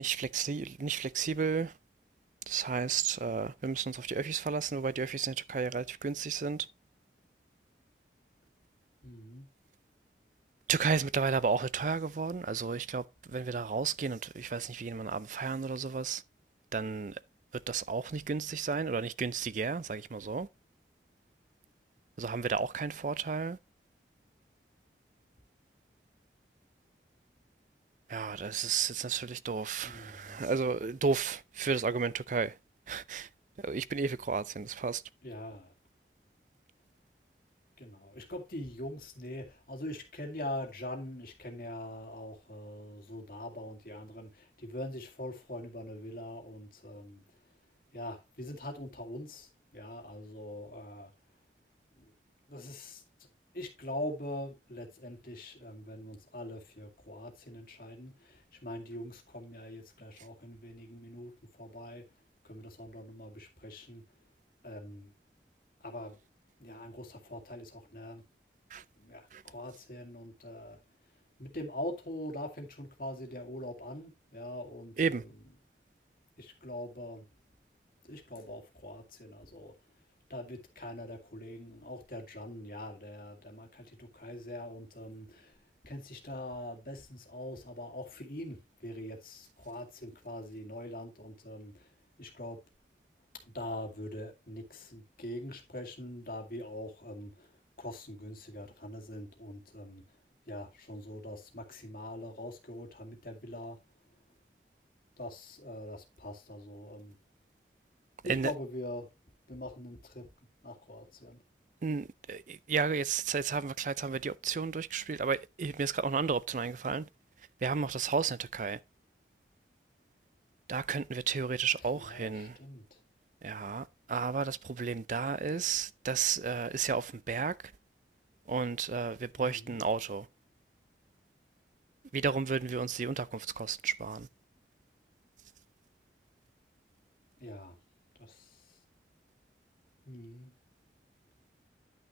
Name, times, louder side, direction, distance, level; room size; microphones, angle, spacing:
voice 1, 0.0-1.7 2.5-6.7 10.7-16.2 16.7-17.2 17.5-20.5 22.2-23.6 28.1-32.5 32.9-33.3 33.6-35.0 68.7-68.8 69.3-69.4 75.0-75.2 108.3-108.5 111.8-117.1 117.6-118.8 120.7-122.6 123.4-127.6 128.5-130.3 132.1-134.3, right 5 dB, 45° right, 0.4 m, -32 dB
voice 2, 9.0-9.5 29.8-30.4 35.2-35.7 37.8-47.2 47.9-51.1 52.0-52.1 52.5-53.0 53.5-62.1 62.4-64.0 64.6-65.1 65.8-66.2 66.6-68.2 69.0-70.8 71.4-75.4 76.4-77.3 78.0-79.8 80.3-91.9 92.2-92.6 93.4-100.1 100.5-103.8 105.2-107.2 108.2-109.1 109.5-110.3 110.6-111.4 121.8-123.0 125.4-125.6 129.4-129.8 137.4-137.8 138.2-138.8 140.1-140.5, left 1 dB, 50° left, 2.1 m, -43 dB
10.5 x 6.2 x 3.0 m
head